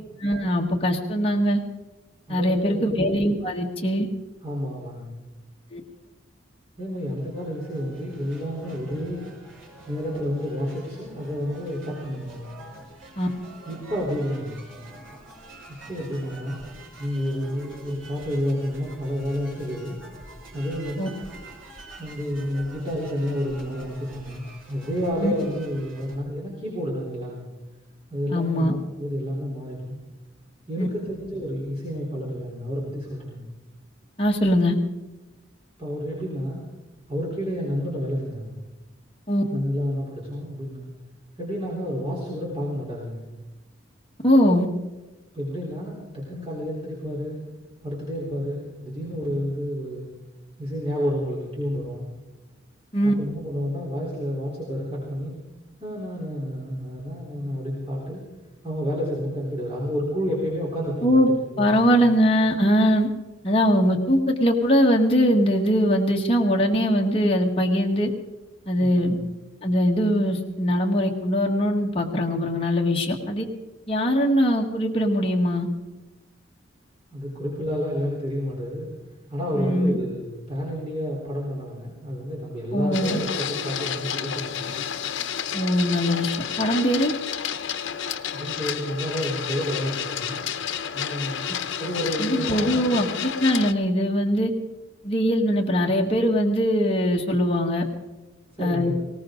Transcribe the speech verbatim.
ம். அப்ப கஷ்டம்தாங்க. நெறைய பேருக்கு வேலையும் பாதிச்சு. ஆமா, ஆமாங்க. ம். அதே மாரி அந்த மாரி விஷயம் வந்து எல்லாரும் ஒரே நேரத்தில வந்து வாசிச்சு அத வந்து ரெக்கார்ட் பண்ணுவாங்க. ஆ. இப்ப அப்படி இல்லைங்க. இப்ப எப்படின்னா, நீங்க ஒரு ஒரு பாட்டு உருவாக்கணும்னா பல வேலை இருக்குது. அதே ஓ! மாரி வந்து கிட்டாருக்கு தனியா ஒரு ஆள் வச்சிருப்பாங்க. ஒரே ஆளே ம். வந்து ஏன்னா கீபோர்டு தான் எல்லாமே. அது எல்லாமே ஆமா. மாத்தும்போது எல்லாமே மாறிடும். ம். எனக்கு தெரிஞ்ச ஒரு இசையமைப்பாளர் இருக்காங்க. அவர பத்தி சொல்றேன். ஆ சொல்லுங்க. இப்ப அவரு எப்படின்னா, அவரு கீழ என் நண்பர் வேலை செஞ்சாங்க. ம். நாங்க எல்லாம் ஒண்ணா படிச்சோம் அப்படின்னு. எப்படின்னாங்க அவரு வாசிச்சு கூட பார்க்க மாட்டாருங்க. ஓ! எப்படின்னா, டக்குனு காலையில எந்திரிப்பாரு, படுத்துட்டே இருப்பாரு. திடீர்னு ஒரு வந்து ஒரு இசை ஞாபகம் வரும் உங்களுக்கு டியூன் வரும். அப்ப ம். என்ன பண்ணுவாருன்னா, வாய்ஸ்ல வாட்ஸ்அப்ல ரெக்கார்ட் பண்ணி, நா நா நா நா நா நா நா அப்படின்னு பாட்டு, அவங்க வேலை செய்றப்ப அனுப்பிடுவாரு. அங்க ஒரு குழு எப்பயுமே ஓ! உட்காந்துருப்பாங்க பாட்டுக்கு. பரவால்லங்க. ஆ. அதான் அவங்க தூக்கத்தில கூட வந்து இந்த இது வந்துச்சுன்னா, உடனே வந்து அத பகிர்ந்து, அது ஆமாங்க. அந்த இது நடைமுறைக்கு கொண்டு வரணும்னு பார்க்குறாங்க பாருங்க. நல்ல விஷயம். அது யாருன்னு குறிப்பிட முடியுமா? அது குறிப்பிலாலாம் என்னன்னு தெரிய மாட்டேது. ஆனா அவர் வந்து ம். ஒரு பேன் இண்டியா படம் பண்ணாங்க. அது வந்து நம்ம ஓ! எல்லாருமே எப்பவும் பார்த்து ரசிக்கக்கூடிய ஒரு படம். ஓ! நல்ல விஷயம். படம் பேரு? படம் பேரு என்னவோ எனக்கு பேர் வரல டக்குனு. ஆ அது ஒரு இது பொது அப்படிலாம் இல்லங்க. இது வந்து இது இயல்புன்னு இப்ப நெறைய பேர் வந்து சொல்லுவாங்க. அ சரிங்க.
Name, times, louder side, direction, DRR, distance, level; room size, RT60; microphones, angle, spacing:
voice 1, 0.2-1.6 2.3-4.1 5.7-5.8 13.2-13.3 21.0-21.1 25.2-25.3 28.3-28.7 30.8-30.9 34.2-34.7 39.3-39.4 44.2-44.7 52.9-53.1 61.0-61.3 61.6-63.1 63.4-68.1 68.7-69.2 69.6-73.5 73.9-75.7 79.5-80.0 82.7-83.2 85.5-87.1 92.2-94.5 95.0-97.8 98.6-98.9, equal, 30° left, -1 dB, 1.6 m, -21 dB
voice 2, 2.3-2.9 4.4-5.2 6.8-9.3 9.9-12.5 13.6-14.6 15.7-16.6 17.0-20.0 20.5-21.2 22.0-27.5 28.1-30.0 30.7-33.5 35.8-36.6 37.1-38.6 39.5-40.9 41.4-43.2 45.3-47.4 47.8-50.1 50.6-52.1 53.0-55.4 55.8-58.2 58.6-61.2 61.5-62.0 68.8-69.3 77.1-78.9 79.3-84.7 88.3-90.4 90.9-91.5 91.8-93.0 98.5-99.0, equal, 30° right, -6 dB, 4.0 m, -30 dB
sound 1, 6.8-26.2, right 2 dB, 75° right, 6.0 m, -46 dB
Printer, 82.9-93.7, left 8 dB, 75° left, 0.8 m, -30 dB
20.0 x 18.0 x 3.9 m, 1.1 s
head